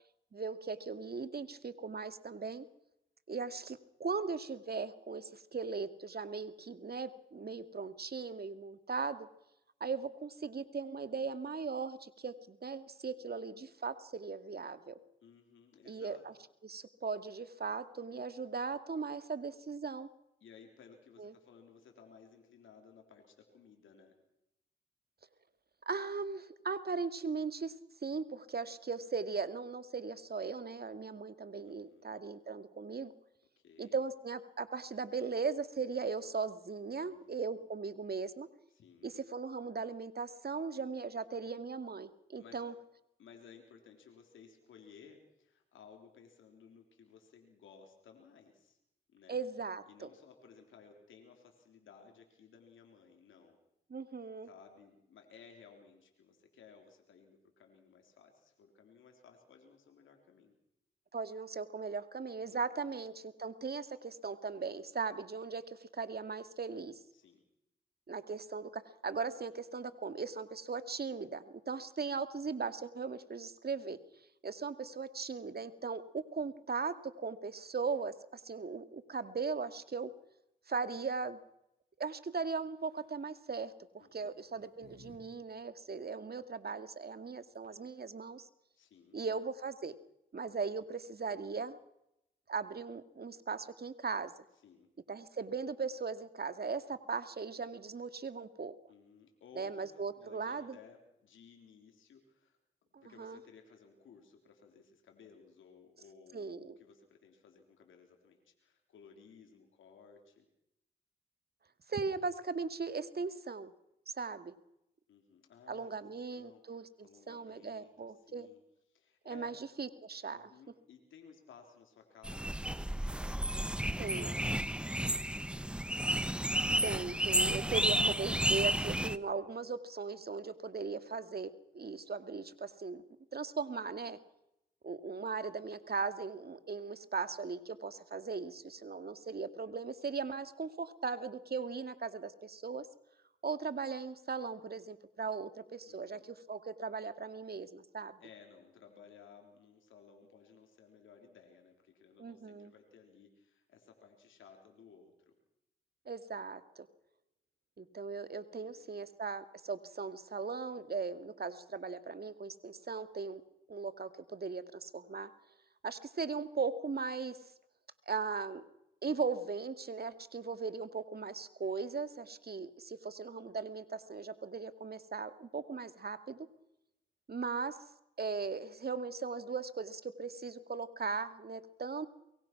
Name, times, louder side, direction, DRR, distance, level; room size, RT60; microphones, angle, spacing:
voice 1, 0.3-2.7 3.3-9.3 9.8-15.0 15.9-16.3 16.6-20.1 21.2-21.3 25.9-27.7 28.0-33.1 33.8-38.5 39.0-42.7 49.3-49.8 53.9-54.5 61.1-67.0 68.1-74.0 74.4-80.1 80.7-81.4 82.0-88.5 89.1-89.9 90.3-91.8 92.5-94.3 95.1-98.7 99.6-100.8 102.9-103.4 106.3-106.8 111.9-113.7 114.1-114.6 115.7-118.5 119.3-120.5 124.0-124.3 126.8-131.5 131.7-133.0 133.3-134.2 134.8-142.9 143.4-148.1 152.2-152.7 156.1-156.9 157.8-163.4 163.7-165.3 165.8-167.4 168.1-168.6 169.0-176.5 177.3-177.8 178.2-182.1, right 5 dB, 55° right, 11 dB, 2.1 m, -38 dB
voice 2, 15.2-16.2 20.4-24.1 31.6-32.3 33.6-34.0 36.9-37.6 38.7-39.1 42.4-42.6 43.2-48.8 49.1-49.4 49.9-53.6 54.4-60.5 62.5-63.0 67.1-67.4 84.0-84.5 88.7-89.2 94.6-94.9 98.9-102.6 103.0-110.5 115.1-118.6 118.9-119.5 120.3-123.4 124.0-126.5 145.9-146.3 148.2-155.4 158.5-159.0, left 6 dB, 90° left, 3 dB, 3.7 m, -59 dB
sound 1, 82.7-83.2 84.1-85.2 85.5-85.6 87.2-87.3 87.5-88.0, left 4 dB, 50° left, 7.3 m, -61 dB
sound 2, 122.2-129.2, right 1 dB, 5° right, 1.1 m, -32 dB
23.5 x 23.0 x 6.1 m, 0.81 s
supercardioid pair, 40°, 20 cm